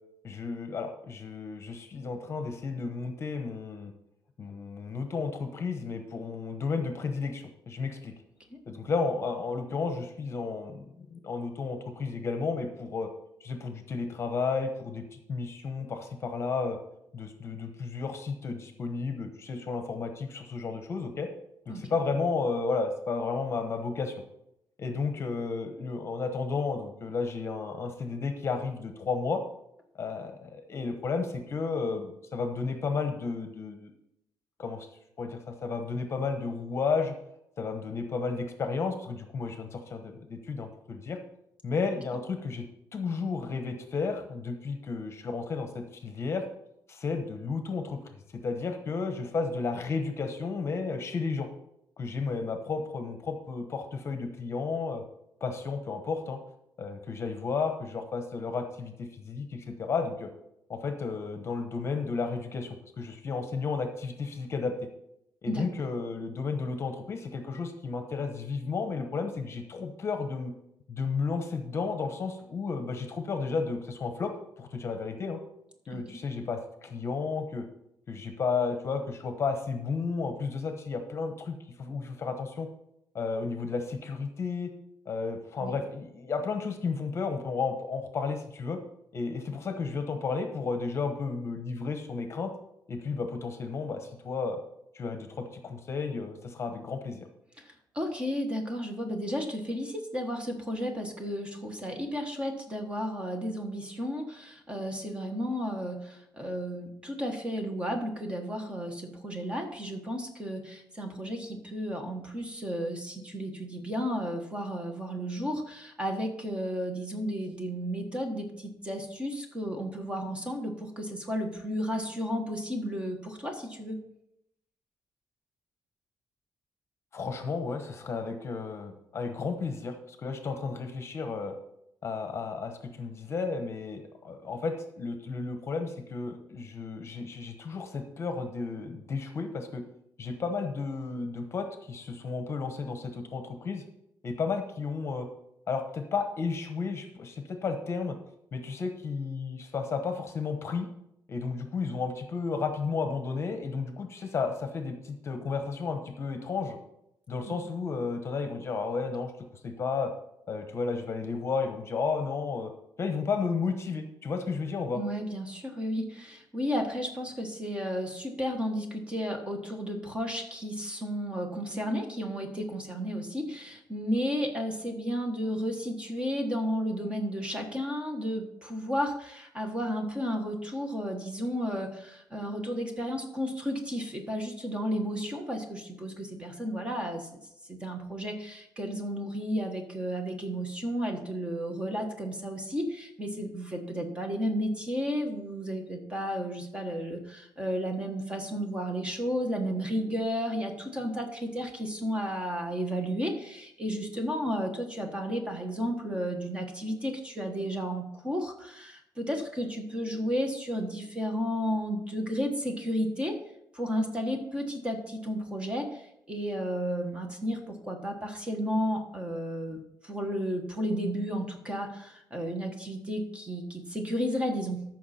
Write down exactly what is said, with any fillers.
Je alors je je suis en train d'essayer de monter mon mon auto-entreprise, mais pour mon domaine de prédilection. Je m'explique. OK. Donc là, en en en l'occurrence, je suis en en auto-entreprise également, mais pour, heu, tu sais, pour du télétravail, pour des petites missions par-ci par-là, heu, de de de plusieurs sites disponibles, tu sais, sur l'informatique, sur ce genre de choses, OK? Donc c'est pas OK. vraiment, heu, voilà, c'est pas vraiment ma ma vocation. Et donc, heu, le en attendant, donc, heu, là, j'ai un un C D D qui arrive de trois mois, heu et le problème, c'est que, heu, ça va me donner pas mal de de comment je pourrais dire ça? Ça va me donner pas mal de rouages, ça va me donner pas mal d'expérience, parce que du coup, moi, je viens de sortir de d'études, hein, pour te le dire. Mais il y a un OK. truc que j'ai toujours rêvé de faire depuis que je suis rentré dans cette filière, c'est de l'auto-entreprise. C'est-à-dire que je fasse de la rééducation, mais chez les gens. Que j'ai ma ma propre mon propre portefeuille de clients, heu, patients, peu importe, hein, heu, que j'aille voir, que je leur fasse leur activité physique et cetera. Donc, heu, en fait, heu, dans le domaine de la rééducation, parce que je suis enseignant en activité physique adaptée. Et donc, D'accord. heu, le domaine de l'auto-entreprise, c'est quelque chose qui m'intéresse vivement, mais le problème, c'est que j'ai trop peur de me de me lancer dedans, dans le sens où, heu, bah, j'ai trop peur déjà de que ça soit un flop, pour te dire la vérité, hein. Que tu OK. sais, j'ai pas assez de clients, que que j'ai pas, tu vois, que je sois pas assez bon. En plus de ça, tu sais, il y a plein de trucs qu'il faut où il faut faire attention, heu, au niveau de la sécurité, heu, enfin Oui. bref, il y a plein de choses qui me font peur. On peut en en reparler si tu veux, et et c'est pour ça que je viens t'en parler pour, heu, déjà un peu me livrer sur mes craintes, et puis, bah, potentiellement, bah, si toi, heu, tu as deux trois petits conseils, heu, ça sera avec grand plaisir. OK, d'accord, je vois. Bah, déjà, je te félicite d'avoir ce projet parce que je trouve ça hyper chouette d'avoir, heu, des ambitions. Heu, c'est vraiment, heu heu, tout à fait louable que d'avoir, heu, ce projet-là. Puis je pense que c'est un projet qui peut, en plus, heu, si tu l'étudies bien, heu, voir, heu, voir le jour avec, heu, disons des des méthodes, des petites astuces qu'on peut voir ensemble pour que ce soit le plus rassurant possible, pour toi, si tu veux. Franchement, ouais, ce serait avec, heu, avec grand plaisir, parce que là, j'étais en train de réfléchir, heu, à à à ce que tu me disais, mais, heu, en fait, le le le problème, c'est que je j'ai j'ai j'ai toujours cette peur de d'échouer, parce que j'ai pas mal de de potes qui se sont un peu lancés dans cette auto-entreprise, et pas mal qui ont, heu, alors peut-être pas échoué, je c'est peut-être pas le terme, mais tu sais, qui enfin, ça a pas forcément pris, et donc du coup, ils ont un petit peu rapidement abandonné, et donc du coup, tu sais, ça ça fait des petites, heu, conversations un petit peu étranges, dans le sens où, heu, tu en as, ils vont dire: «Ah ouais, non, je te conseille pas». Heu, tu vois, là, je vais aller les voir, ils vont me dire: «Oh non», heu, tu vois, ils vont pas me motiver. Tu vois ce que je veux dire ou pas? Ouais, bien sûr, oui, oui. Oui, après, je pense que c'est, heu, super d'en discuter, heu, autour de proches qui sont, heu, concernés, qui ont été concernés aussi. Mais, heu, c'est bien de resituer dans le domaine de chacun, de pouvoir avoir un peu un retour, heu, disons, heu, un retour d'expérience constructif et pas juste dans l'émotion. Parce que je suppose que ces personnes, voilà, c c'était un projet qu'elles ont nourri avec, heu, avec émotion, elles te le relatent comme ça aussi. Mais c'est vous faites peut-être pas les mêmes métiers, vous avez peut-être pas, heu, je sais pas, le le, heu, la même façon de voir les choses, la même rigueur. Il y a tout un tas de critères qui sont à évaluer et justement, heu, toi, tu as parlé, par exemple, heu, d'une activité que tu as déjà en cours. Peut-être que tu peux jouer sur différents degrés de sécurité pour installer petit à petit ton projet et heu, maintenir pourquoi pas partiellement, heu, pour le pour les débuts en tout cas, heu, une activité qui qui te sécuriserait, disons.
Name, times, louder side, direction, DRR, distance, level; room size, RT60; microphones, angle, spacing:
voice 1, 0.2-3.9 4.4-8.1 8.7-13.1 13.4-16.8 17.1-21.3 21.7-24.1 24.8-29.4 30.0-33.9 34.6-34.9 35.2-37.1 37.6-41.2 41.6-42.6 42.9-46.5 46.9-51.5 52.0-55.0 55.4-56.4 56.8-60.3 60.7-62.7 63.0-64.7 65.4-70.5 70.9-74.3 74.6-75.4 75.9-77.7 78.1-82.7 83.1-84.7 85.1-88.8 89.1-92.5 92.9-94.6 94.9-97.3 127.1-131.5 132.0-132.7 133.0-139.8 140.2-143.8 144.2-145.3 145.7-148.2 148.5-150.9 151.3-156.8 157.3-159.3 159.6-160.1 160.5-162.7 163.0-165.0, left 4 dB, 40° left, 6 dB, 1.0 m, -33 dB
voice 2, 75.9-76.2 85.6-85.7 97.9-124.0 157.5-157.6 165.0-187.3 187.7-213.3 213.7-224.8, equal, 15° right, 3 dB, 1.3 m, -33 dB
14.0 x 6.0 x 4.3 m, 0.80 s
cardioid pair, 165°, 7 cm